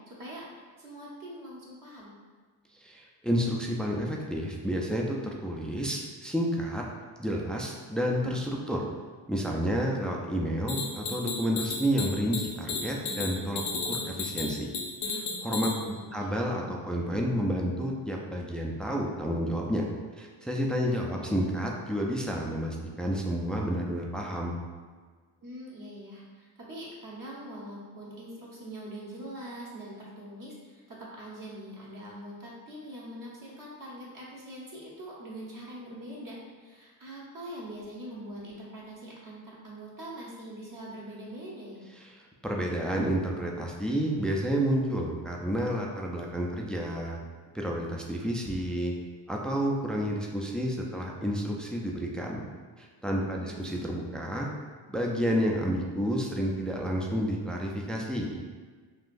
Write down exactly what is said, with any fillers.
supaya semua tim langsung paham? Instruksi paling efektif biasanya itu tertulis, singkat, jelas, dan terstruktur. Misalnya lewat email atau dokumen resmi yang merinci target dan tolok ukur efisiensi. Format tabel atau poin-poin membantu tiap bagian tahu tanggung jawabnya. Sesi tanya jawab singkat juga bisa memastikan semua benar-benar paham. Hmm, iya iya. Tapi kadang walaupun instruksinya udah jelas dan tertulis, tetap aja nih ada anggota tim yang menafsirkan target efisiensi itu dengan cara yang berbeda. Apa yang biasanya membuat interpretasi antar anggota masih bisa berbeda-beda ya? Perbedaan interpretasi biasanya muncul karena latar belakang kerja, prioritas divisi, atau kurangnya diskusi setelah instruksi diberikan. Tanpa diskusi terbuka, bagian yang ambigu sering tidak langsung diklarifikasi.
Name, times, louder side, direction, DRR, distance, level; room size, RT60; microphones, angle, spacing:
voice 1, 0.1-2.1 15.8-16.3 20.8-21.3 25.4-41.8 53.1-53.8, right 1 dB, 45° right, -6 dB, 1.0 m, -43 dB
voice 2, 2.7-6.8 7.2-8.8 9.3-14.7 15.0-19.9 20.2-24.6 42.4-47.2 47.5-48.9 49.3-52.4 52.8-54.5 54.9-58.4, equal, ahead, -1 dB, 0.3 m, -30 dB
sound 1, 10.7-15.8, left 4 dB, 60° left, 0.7 m, -34 dB
3.7 x 2.5 x 2.5 m, 1.5 s
supercardioid pair, 65°, 45 cm